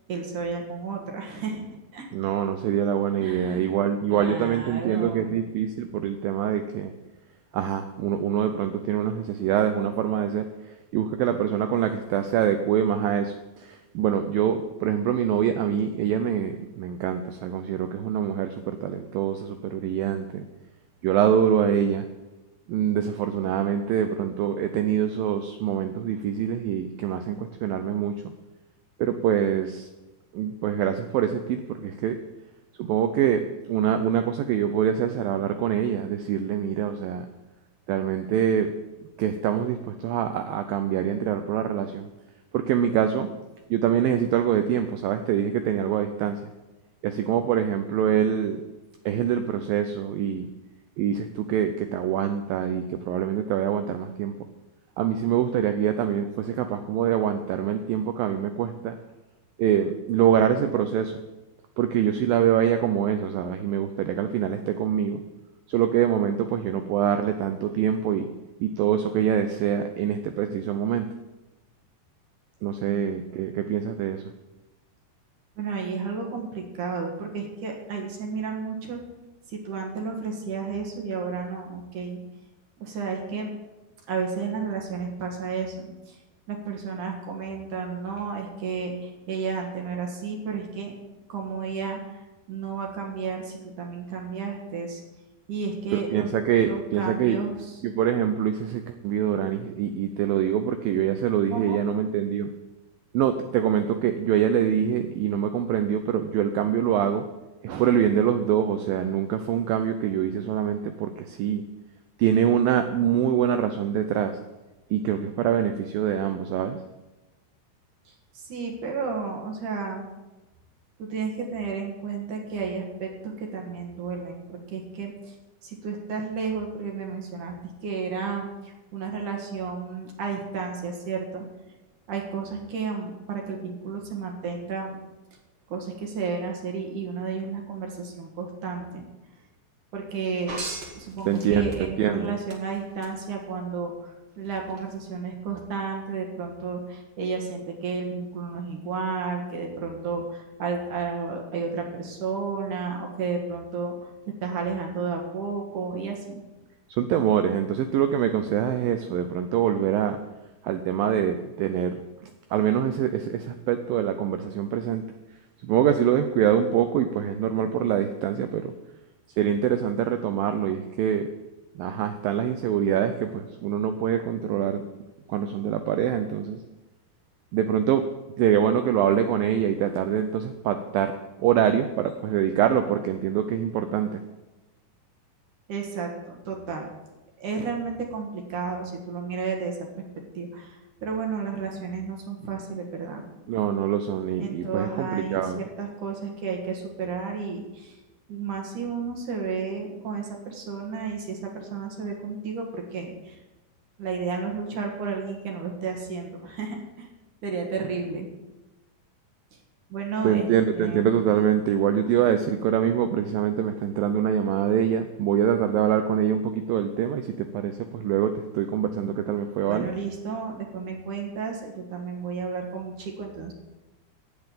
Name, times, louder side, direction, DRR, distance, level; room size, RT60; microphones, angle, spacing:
voice 1, 0.1-1.6 1.9-2.1 3.2-3.7 4.1-5.3 73.6-73.7 75.6-79.0 79.5-82.2 82.8-83.6 84.1-86.2 86.5-91.0 91.3-95.0 95.5-96.3 96.6-97.7 101.5-101.8 118.1-120.0 121.0-125.4 125.6-131.4 132.1-135.0 135.7-139.1 139.9-140.6 141.0-156.4 185.7-186.9 187.4-190.0 190.3-193.2 194.4-198.0 198.3-203.4 204.0-207.1 207.4-208.3 209.5-209.6 209.9-211.1 219.7-223.5, right 5 dB, 60° right, 1 dB, 2.7 m, -32 dB
voice 2, 2.1-6.9 7.5-20.5 21.0-22.1 22.7-28.1 29.0-29.9 30.3-32.2 32.8-37.3 37.9-38.7 39.2-42.1 42.5-43.3 43.7-46.4 47.0-48.6 49.1-50.5 51.0-54.4 55.0-59.0 59.6-61.2 61.8-65.2 65.7-68.3 68.6-71.1 72.6-74.3 95.9-97.4 97.8-102.5 103.1-107.3 107.6-111.6 112.2-114.4 114.9-116.8 141.3-142.3 156.9-160.2 160.6-165.0 165.6-168.7 169.4-171.3 171.8-174.8 175.3-176.6 177.5-178.1 178.4-181.1 181.4-184.2 193.5-195.6 210.2-219.9, right 9 dB, 80° right, 8 dB, 2.1 m, -24 dB
sound 1, 140.5-142.1 142.5-143.1 144.7-144.8, right 2 dB, 40° right, 1.5 m, -35 dB
9.7 x 7.8 x 9.0 m, 1.1 s
omnidirectional pair, 4.8 m